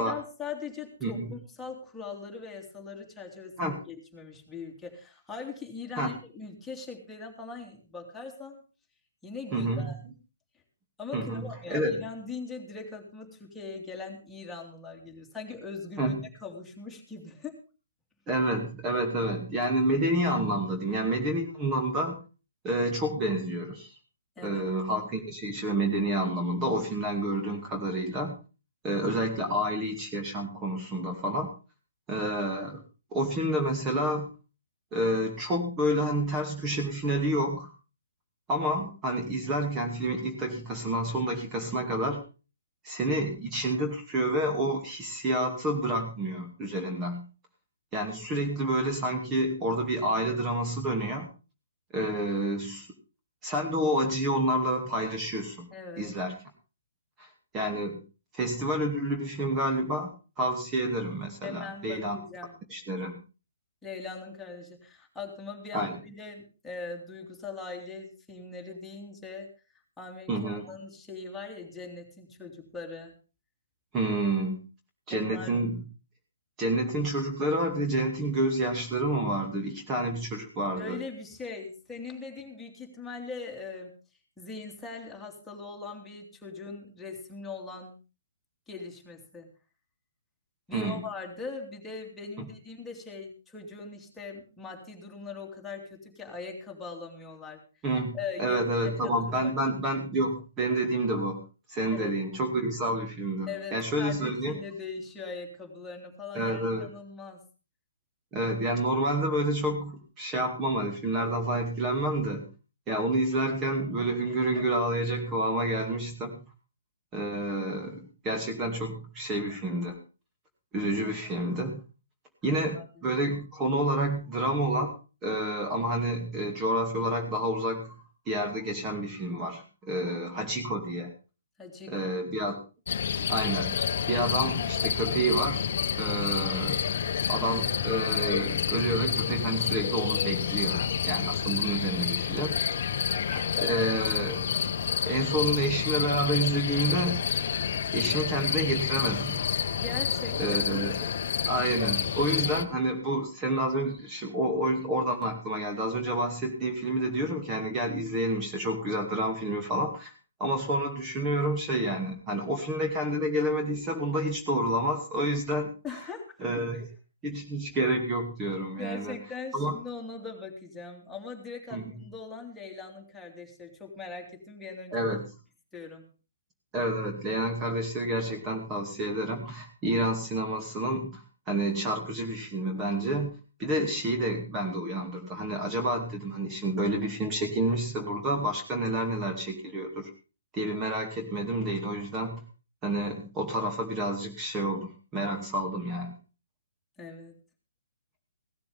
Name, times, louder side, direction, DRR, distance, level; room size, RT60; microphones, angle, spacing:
voice 1, 0.0-8.6 9.2-9.9 11.0-16.1 16.4-17.6 24.4-24.7 55.7-56.1 61.4-62.6 63.8-69.5 70.0-73.1 75.1-75.6 80.7-84.0 84.4-88.0 88.7-89.5 90.7-97.6 98.1-99.5 101.9-102.1 103.5-107.5 122.7-123.1 131.6-132.1 149.8-150.6 165.8-166.3 168.8-175.0 175.7-176.1 197.0-197.4, left 4 dB, 10° left, -1 dB, 3.0 m, -41 dB
voice 2, 1.0-1.3 3.6-3.8 6.0-6.1 9.5-9.9 11.1-11.9 16.0-16.2 18.3-22.2 22.6-23.9 24.4-28.4 28.8-31.5 32.1-32.8 33.1-34.3 34.9-37.7 38.5-42.2 42.8-47.3 47.9-51.3 51.9-52.9 53.4-55.7 56.0-56.4 57.2-57.3 57.5-58.0 58.3-60.1 60.4-62.2 62.7-63.2 65.7-66.0 70.3-70.7 73.9-74.6 75.1-75.8 76.6-81.0 90.7-91.0 97.8-101.4 101.7-104.5 106.3-106.9 108.3-112.5 112.9-116.4 117.1-120.0 120.7-121.8 122.4-124.9 125.2-128.0 128.3-131.1 131.9-132.6 133.3-133.8 134.1-137.0 137.3-140.8 141.0-142.5 143.3-144.5 145.1-147.2 147.9-149.4 150.4-151.1 151.5-160.1 160.4-166.0 166.4-166.9 167.2-169.2 169.5-169.8 171.7-171.8 174.9-175.2 176.7-183.3 183.6-190.1 190.5-192.4 192.8-196.2, right 1 dB, 20° right, 2 dB, 2.4 m, -29 dB
sound 1, 132.9-152.6, left 8 dB, 55° left, 0.9 m, -29 dB
17.0 x 13.0 x 3.5 m, 0.32 s
figure-of-eight pair, 130°, 0 cm